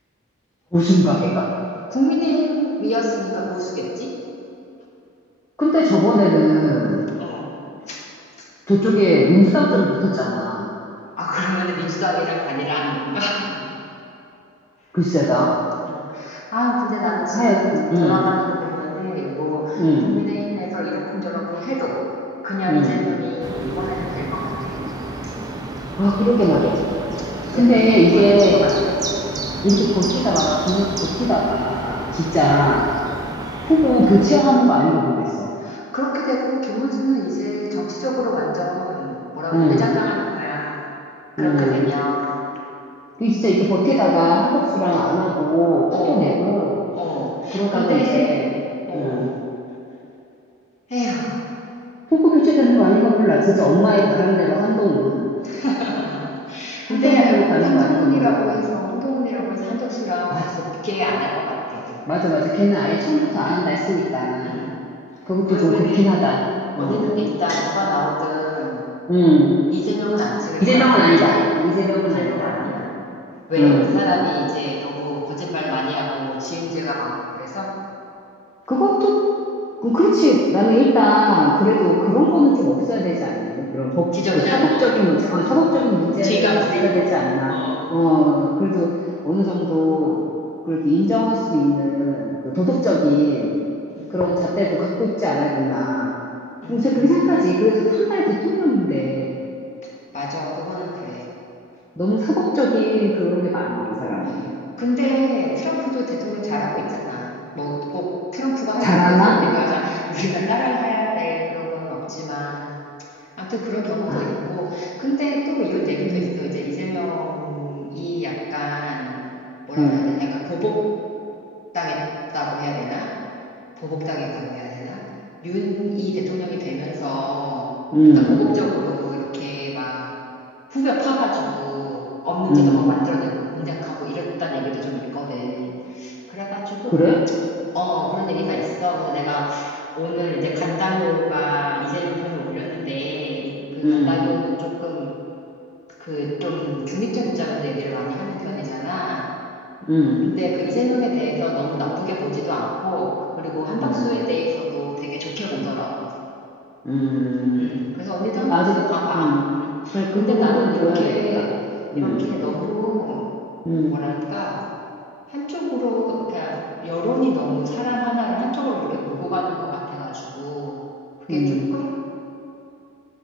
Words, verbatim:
고수인가 걔가? 근데 저번에는 저쪽에 민주당들은 붙었잖아. 글쎄다. 음. 음. 음. 아, 그러게 말이야. 근데 이게 이렇게 버티다가 버티다가 진짜 후보 교체하는 거 아닌가 모르겠어. 음. 음. 그 진짜 이렇게 버티다가 한국수랑 안 하고 어, 내고 어. 그러다가 근데, 이제 어. 음. 에휴. 후보 교체되는 거 아닌가 몰라. 진짜 엄마의 바람대로 한동훈. 근데 한동훈이라고 해서 한동훈이라고 해서 한덕수랑 걔 안 할 것 같아. 맞아 맞아. 걔는 아예 처음부터 안 한다 했으니까. 음. 그것도 좀 그렇긴 하다. 우리는 일단 누가 나오든 음. 이재명은 안 찍을 이재명은 아니다. 이재명은 아니다. 왜 음. 그 사람이 이제 너무 거짓말 많이 하고 지은죄가 많고 그래서 그것도 그 그렇지. 나는 일단 그래도 그런 거는 좀 없어야 되지 않나. 그런 법적인 사법적인 문제, 사법적인 문제가 없어야 되지 않나. 어 그래도 어느 정도 그렇게 인정할 수 있는 그 도덕적인 그런 잣대도 갖고 있지 않아야 되나. 그래서 그렇게 생각하지. 그래도 상당히 대통령인데. 맞아, 그거는 그래. 너무 사법적인 그런 게 많아, 이 사람이. 근데 트럼프도 대통령 잘하고 있잖아. 뭐 꼭 트럼프가 잘하나? 우리가 우리가 따라가야 될 그런 건 없지만 아무튼 그런 경우도 아. 있고. 근데 또 이런 얘기도 있어. 이제 이재명이 약간 뭐라고 해야 되나? 약간 보복당했다고 해야 되나? 보복당했다고 해야 되나? 윤이 대통령이 되면서 음. 그러니까 보복적으로 이렇게 막 후벼 파가지고 없는 짓도 음. 막 만들어내고 공작하고 이랬다는 얘기도 좀 있거든. 그래가지고 그래? 어 그런 얘기가 있어. 그래서 내가 오늘 이제 간담요가 이재명을 올렸는데 그 간담요는 음. 조금 그 좀 중립적 입장에서 얘기를 많이 하는 편이잖아. 음. 근데 그 이재명에 대해서 너무 나쁘게 보지도 않고 그리고 한덕수에 대해서도 되게 좋게 보더라고. 음. 그래서 언니도 한번 봐봐. 음. 근데 나는 이렇게 이렇게 음. 너무 음. 뭐랄까 한쪽으로 그러니까 여론이 너무 사람 하나를 한쪽으로 이렇게 몰고 가는 것 같아가지고 그게 음. 조금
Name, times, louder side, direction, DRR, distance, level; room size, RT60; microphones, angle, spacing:
voice 1, 0.7-1.4 5.6-7.0 8.7-10.7 14.9-15.5 17.3-18.2 19.8-20.1 22.7-22.9 26.0-26.8 27.5-28.7 29.6-32.8 33.6-35.5 39.5-39.9 41.4-41.8 43.2-46.8 47.5-48.5 48.9-49.3 52.1-55.3 56.9-58.5 60.3-60.4 62.1-64.6 65.3-66.4 66.7-67.1 69.1-69.5 70.6-72.8 73.6-73.9 78.7-79.1 79.8-84.1 84.5-87.5 87.9-88.9 89.2-90.2 90.6-93.6 94.1-96.1 96.7-99.3 102.0-104.5 108.8-109.4 114.1-114.4 116.0-116.2 119.8-120.0 127.9-128.4 132.5-132.8 136.9-137.2 143.8-144.2 149.9-150.2 153.8-154.1 156.8-157.7 158.5-158.7 159.1-159.4 159.9-161.4 161.9-162.2 163.6-164.0 171.3-171.6, equal, 15° left, -5 dB, 0.8 m, -18 dB
voice 2, 1.9-4.1 7.1-7.5 7.9-8.0 11.2-13.6 15.9-22.0 22.4-24.8 27.5-28.9 29.2-29.5 32.1-32.5 35.5-40.9 41.4-42.4 44.8-45.1 45.9-46.3 46.9-48.4 48.9-49.4 50.9-51.5 53.6-53.9 55.4-57.3 57.6-62.0 63.1-63.3 64.4-64.7 65.4-66.3 66.8-68.9 69.7-71.4 72.0-72.9 73.5-77.7 84.1-84.8 85.4-85.7 86.2-87.1 87.5-88.2 94.0-94.2 96.6-97.3 99.8-101.3 104.3-104.4 104.8-112.8 113.4-119.3 119.7-120.7 121.7-122.0 122.3-123.1 123.8-125.0 125.4-127.7 128.1-130.2 130.7-137.0 137.7-145.1 146.0-149.3 150.2-156.1 157.6-161.5 161.9-163.3 163.9-164.6 165.3-170.8 171.3-171.9, equal, 35° left, -3 dB, 1.6 m, -24 dB
sound 1, 23.4-34.3, right 2 dB, 20° right, 0.6 m, -30 dB
10.0 x 6.0 x 5.2 m, 2.7 s
head